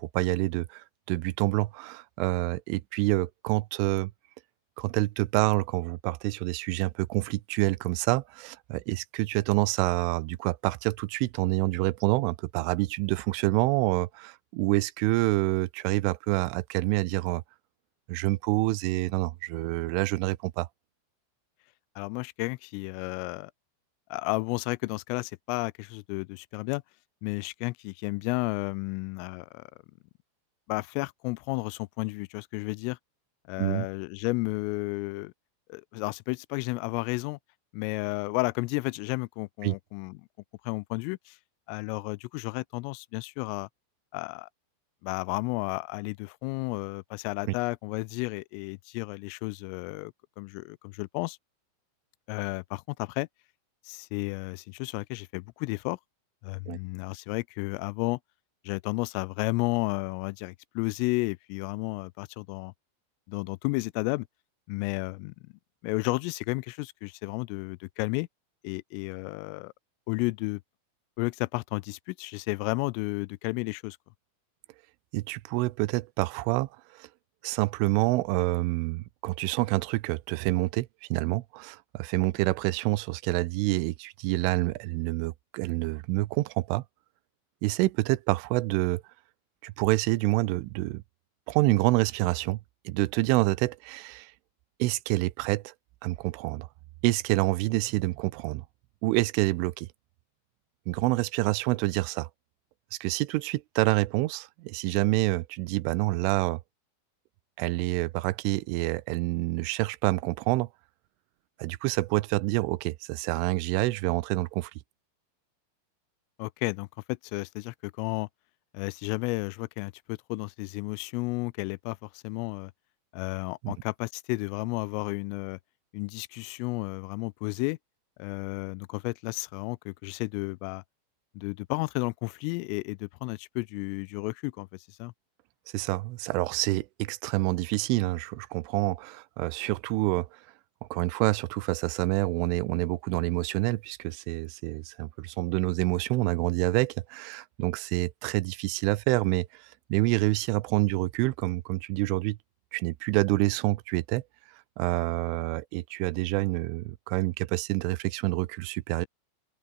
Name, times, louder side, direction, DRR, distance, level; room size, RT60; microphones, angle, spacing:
voice 1, 0.0-4.1 4.8-17.4 18.1-20.7 33.6-33.9 39.6-39.8 56.7-56.8 75.1-77.1 77.4-86.8 87.6-89.0 89.6-91.0 91.5-92.6 92.9-94.3 94.8-95.7 96.0-96.7 97.0-98.6 99.0-99.9 100.9-102.3 102.9-106.6 107.6-110.7 111.6-114.7 123.6-123.7 135.7-140.4 140.9-152.4 152.7-154.2 154.8-159.1, right 20 dB, 80° right, 3.3 m, -27 dB
voice 2, 22.0-23.5 24.1-26.8 27.2-29.6 30.7-33.0 33.5-35.3 35.7-37.4 37.7-40.2 40.6-41.4 41.7-43.7 44.1-44.5 45.0-51.4 52.3-53.3 53.9-56.0 56.4-58.2 58.6-62.7 63.3-64.3 64.7-65.5 65.8-68.3 68.6-69.7 70.1-70.6 71.2-74.0 116.4-118.3 118.7-122.7 123.1-125.6 125.9-127.8 128.2-130.8 131.4-135.1, left 25 dB, 90° left, 3.2 m, -32 dB
open air
omnidirectional pair, 5.8 m